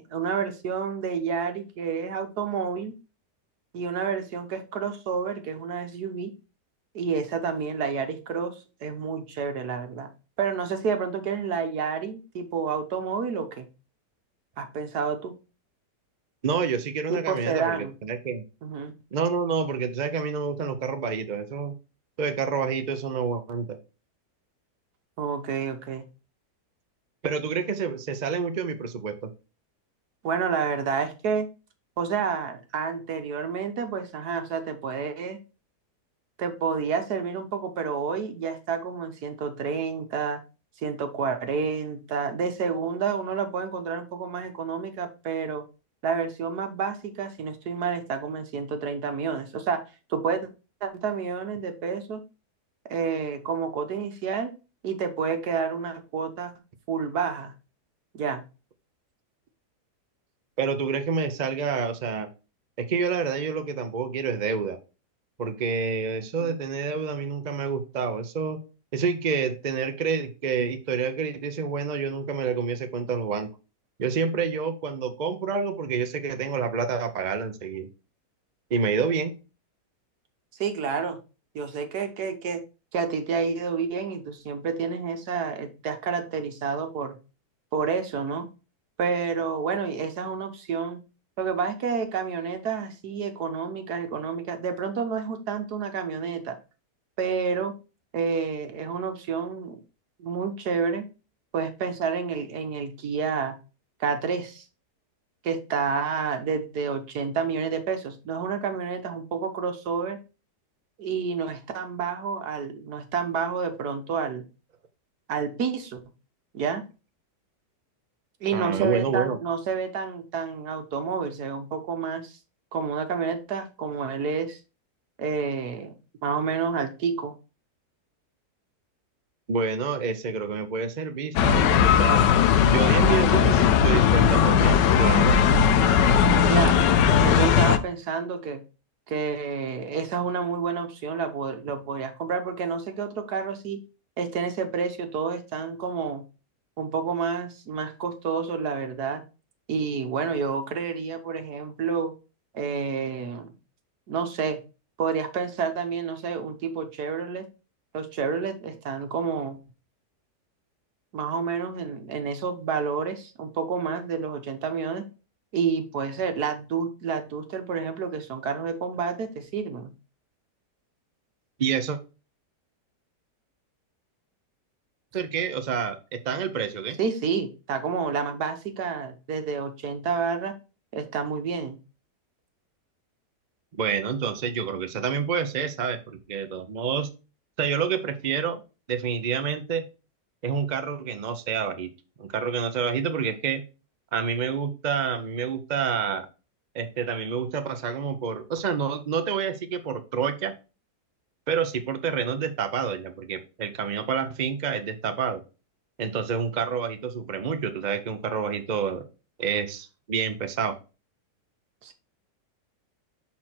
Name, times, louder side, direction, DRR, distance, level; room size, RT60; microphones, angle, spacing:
voice 1, 0.0-2.9 3.7-6.3 6.9-8.5 8.8-10.1 10.4-13.7 14.6-15.3 17.1-17.9 18.6-18.9 25.2-26.0 30.2-31.5 32.0-35.4 36.4-40.4 40.8-45.6 46.0-49.8 50.1-50.5 50.8-52.2 52.9-54.5 54.8-56.5 56.9-57.5 58.1-58.4 66.4-66.5 80.6-81.2 81.5-82.6 82.9-87.2 87.7-88.5 89.0-91.0 91.4-96.6 97.2-97.7 98.1-99.8 100.2-101.1 101.5-103.6 104.0-104.6 105.4-110.2 111.0-114.5 115.3-116.0 116.5-116.8 118.4-122.3 122.7-124.6 125.2-125.9 126.2-127.3 136.4-136.8 137.2-138.6 139.1-143.8 144.2-146.2 146.8-149.2 149.7-152.1 152.5-153.5 154.1-154.6 155.0-157.4 157.9-159.6 161.1-165.0 165.5-169.9 177.0-180.5 180.9-181.8 211.8-211.9, right 6 dB, 70° right, 7 dB, 1.5 m, -29 dB
voice 2, 16.4-18.4 19.1-21.8 22.2-23.8 27.2-29.3 60.6-62.3 62.8-64.8 65.4-68.6 68.9-73.5 74.0-77.9 78.7-79.4 118.5-119.4 129.5-132.2 132.6-135.4 171.6-172.0 175.1-177.0 183.7-187.1 187.6-188.6 188.9-189.9 190.4-191.9 192.2-193.6 194.1-196.3 196.7-200.5 201.5-205.4 206.0-209.1 209.4-210.7, right 6 dB, 50° right, 8 dB, 0.5 m, -28 dB
sound 1, 131.4-137.8, left 7 dB, 90° left, 1.3 m, -18 dB
6.2 x 4.3 x 4.3 m, 0.31 s
omnidirectional pair, 1.8 m